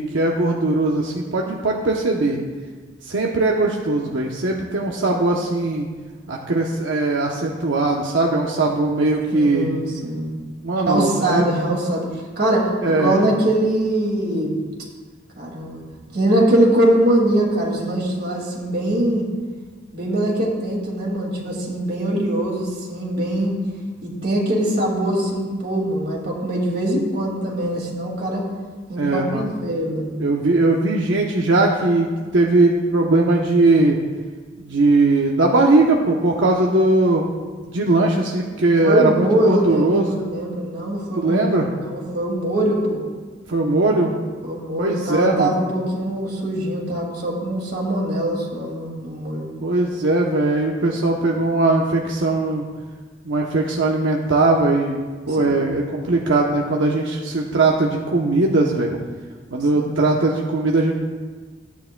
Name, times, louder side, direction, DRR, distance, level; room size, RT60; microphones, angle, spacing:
voice 1, 0.0-2.4 3.1-5.9 6.3-9.7 10.6-11.4 12.8-13.2 29.0-29.4 30.2-34.0 34.6-37.3 37.7-40.2 41.2-41.7 43.5-44.2 44.8-45.6 49.6-52.7 53.2-55.0 55.3-59.0 59.5-60.9, right 2 dB, 80° right, -1 dB, 0.8 m, -19 dB
voice 2, 9.3-10.3 10.9-14.6 15.4-15.8 16.1-19.2 19.9-23.5 24.0-28.5 28.9-30.2 38.8-43.0 44.4-49.5 55.3-55.5 59.7-60.0, right 1 dB, 55° right, -1 dB, 2.2 m, -22 dB
14.0 x 9.3 x 2.2 m, 1.4 s
head